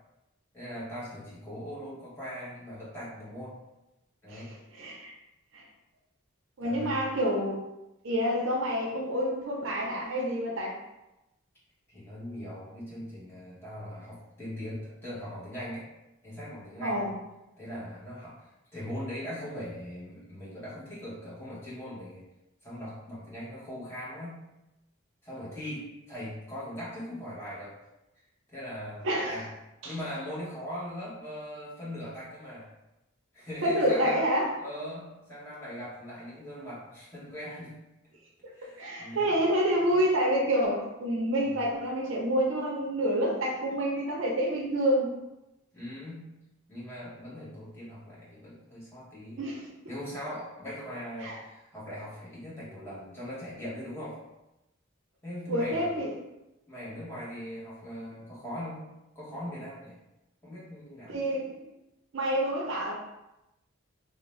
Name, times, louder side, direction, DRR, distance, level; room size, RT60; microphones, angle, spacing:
voice 1, 0.5-3.6 4.2-4.5 6.6-7.0 11.9-15.9 16.2-17.1 17.6-22.2 22.6-24.4 25.2-27.8 28.5-29.5 29.8-32.7 33.3-34.2 34.6-37.8 38.5-39.4 45.7-46.4 46.7-49.4 49.9-54.2 55.2-55.9 56.7-60.0 60.4-61.3, equal, 10° left, -9 dB, 0.9 m, -40 dB
voice 2, 4.3-5.1 5.5-5.6 6.6-7.6 8.0-10.8 16.8-17.1 29.0-29.4 29.8-29.9 33.6-34.5 38.8-45.1 49.4-49.7 51.2-51.4 52.8-52.9 55.5-56.1 61.1-61.6 62.1-62.9, equal, 65° right, -1 dB, 0.6 m, -28 dB
2.6 x 2.0 x 3.1 m, 0.93 s
head